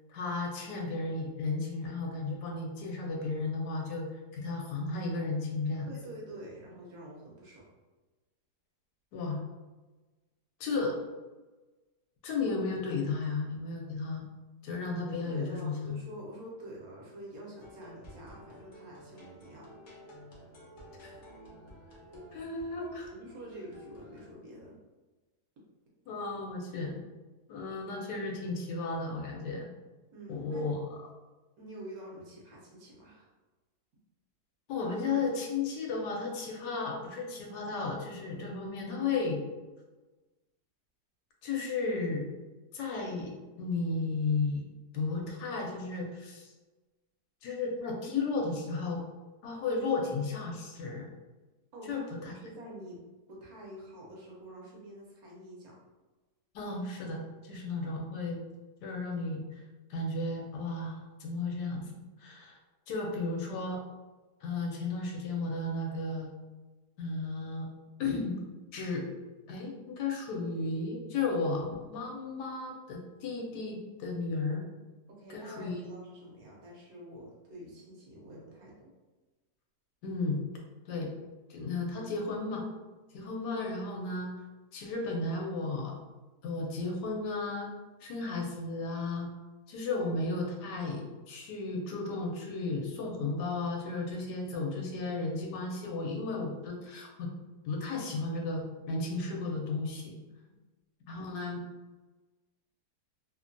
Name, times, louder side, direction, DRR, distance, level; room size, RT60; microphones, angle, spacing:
voice 1, 0.1-4.1 4.3-5.9 9.1-9.4 10.6-11.0 12.2-14.3 14.6-15.9 21.0-21.2 22.3-23.1 26.1-27.0 27.5-29.7 30.3-30.8 34.7-39.4 41.4-42.3 42.7-44.6 44.9-46.5 47.4-49.0 49.4-51.1 51.9-52.3 56.5-58.4 58.8-59.5 59.9-62.6 62.9-63.8 64.4-66.3 67.0-67.7 68.0-68.3 68.7-69.0 69.5-74.6 75.3-75.9 80.0-80.4 80.9-81.1 81.5-82.6 83.1-84.3 84.7-85.9 86.4-87.7 88.0-89.3 89.7-97.3 97.7-100.2 101.1-101.6, left 3 dB, 90° left, 0 dB, 1.2 m, -34 dB
voice 2, 5.9-7.7 15.2-19.8 23.1-24.8 30.1-30.7 31.6-33.3 51.7-53.0 53.3-55.8 75.1-78.9 100.5-100.6, right 1 dB, 70° right, -3 dB, 1.1 m, -47 dB
sound 1, 17.6-24.3, equal, 55° left, 0.5 m, -52 dB
3.0 x 2.1 x 2.5 m, 1.2 s
omnidirectional pair, 1.8 m